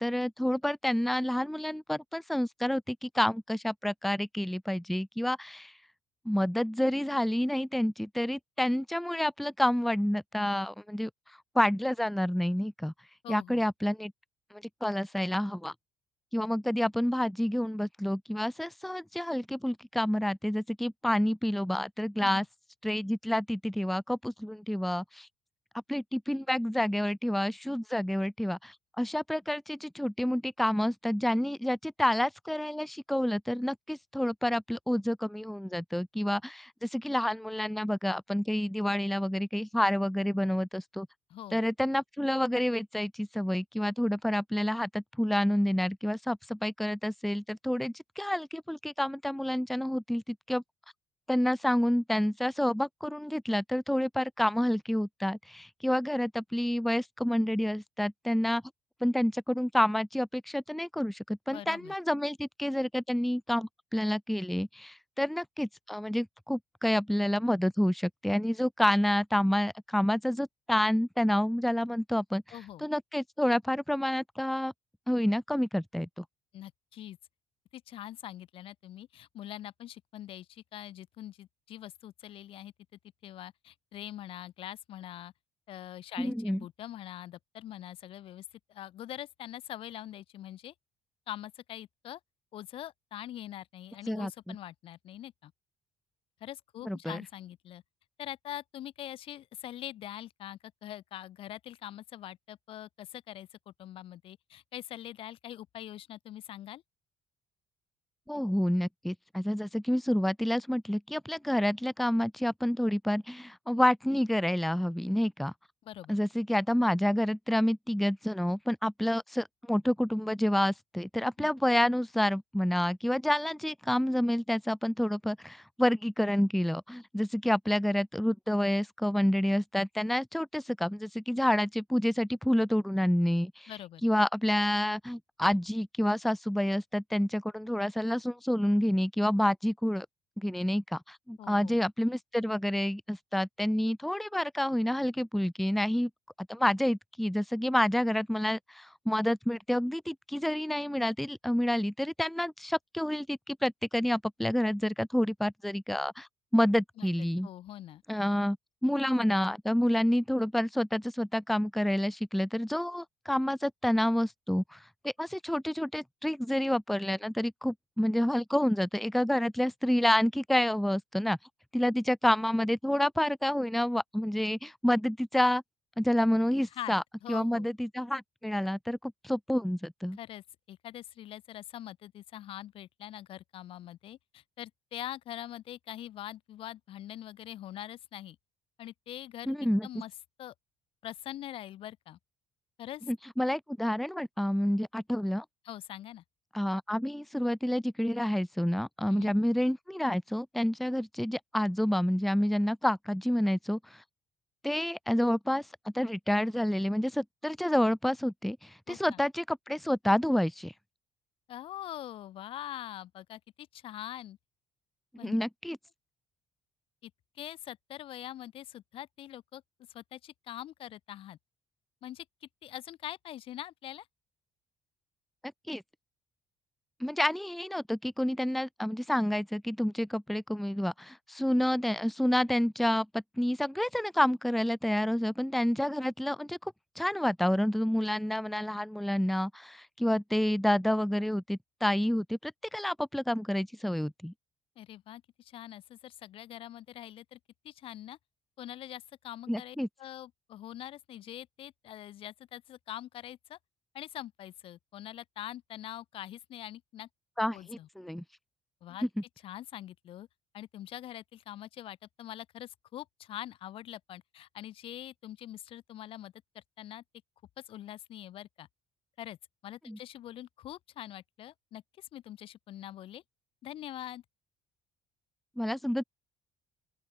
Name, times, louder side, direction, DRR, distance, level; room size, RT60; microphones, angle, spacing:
voice 1, 0.0-5.7 6.3-11.1 11.5-12.9 13.3-14.1 14.5-15.7 16.3-22.4 22.8-25.3 25.9-41.1 41.5-50.6 51.3-58.6 59.0-72.4 72.8-74.7 75.1-76.2 86.2-86.6 94.1-94.6 96.9-97.2 108.3-115.5 116.1-133.7 134.0-140.1 140.4-146.1 146.5-156.3 156.5-157.5 158.1-158.6 158.8-171.4 171.7-175.6 176.0-177.0 177.3-180.2 189.5-189.9 193.1-195.4 196.5-204.0 204.6-210.7 215.2-215.8 225.7-225.8 227.0-244.3 249.5-249.9 257.4-258.2 269.9-270.0 275.6-276.0, left 1 dB, ahead, 0.7 m, -29 dB
voice 2, 13.2-13.6 22.2-22.4 41.3-41.6 61.5-61.9 72.5-72.9 76.5-77.2 77.7-82.7 83.2-85.3 85.7-90.7 91.3-92.2 92.5-95.5 96.4-97.8 98.2-106.8 115.8-116.2 121.4-121.5 133.7-134.0 141.4-141.8 157.0-157.1 157.4-158.0 176.7-176.9 177.2-177.7 180.2-188.4 188.8-190.1 190.4-190.5 191.0-192.2 192.8-193.1 195.6-196.2 199.1-199.3 208.9-209.2 211.5-214.4 215.2-215.4 217.0-219.6 219.9-221.4 222.0-224.1 244.7-247.4 247.6-248.2 248.6-253.6 253.9-257.1 257.5-257.9 258.8-259.0 259.4-260.3 260.5-267.0 267.6-268.7 269.2-269.4 269.6-273.2 273.6-274.2, left 12 dB, 60° left, 1.7 m, -44 dB
open air
cardioid pair, 140°, 10 cm